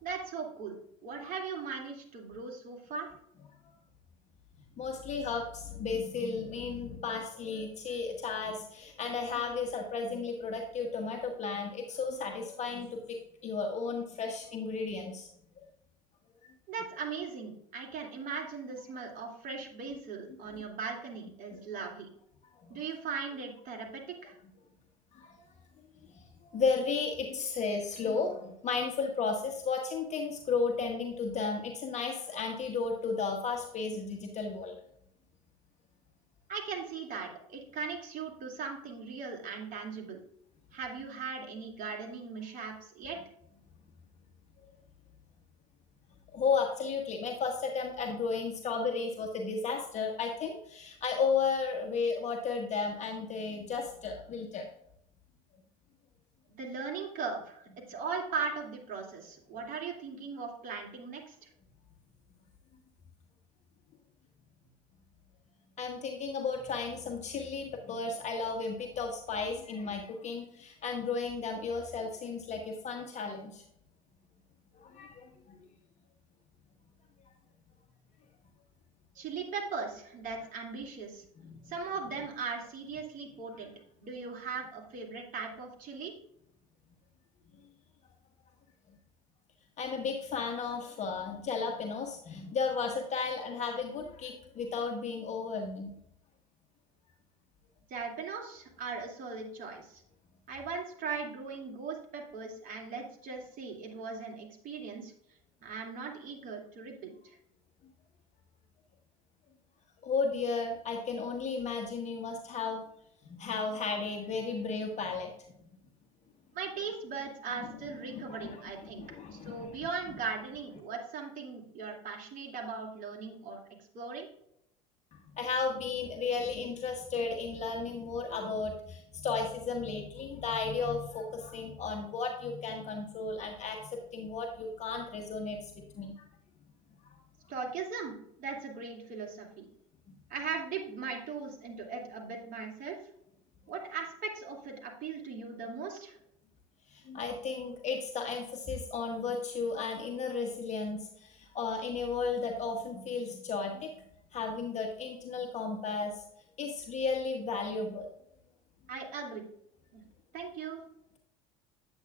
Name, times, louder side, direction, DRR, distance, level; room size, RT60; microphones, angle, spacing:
voice 1, 0.0-3.1 16.7-22.1 22.7-24.4 36.5-40.2 40.7-43.2 56.5-61.5 79.1-81.2 81.7-83.7 84.0-86.1 97.9-100.0 100.5-105.1 105.6-107.4 116.5-119.0 119.3-123.6 123.9-124.3 137.5-139.7 140.3-143.0 143.7-146.2 158.9-159.4 159.9-160.0 160.3-160.8, right 5 dB, 50° right, 1 dB, 2.4 m, -39 dB
voice 2, 4.8-15.3 15.6-15.7 20.5-20.6 21.5-21.6 22.7-22.8 25.1-25.4 26.1-34.8 46.3-54.7 65.8-73.6 74.8-75.6 81.4-81.7 89.8-95.9 110.0-112.8 113.3-115.3 117.6-117.7 118.0-118.6 118.9-119.8 125.1-136.3 146.9-153.9 154.3-156.2 156.6-158.1, left 5 dB, 40° left, 2 dB, 1.2 m, -34 dB
8.8 x 8.4 x 2.4 m, 0.73 s
hypercardioid pair, 75°, 18 cm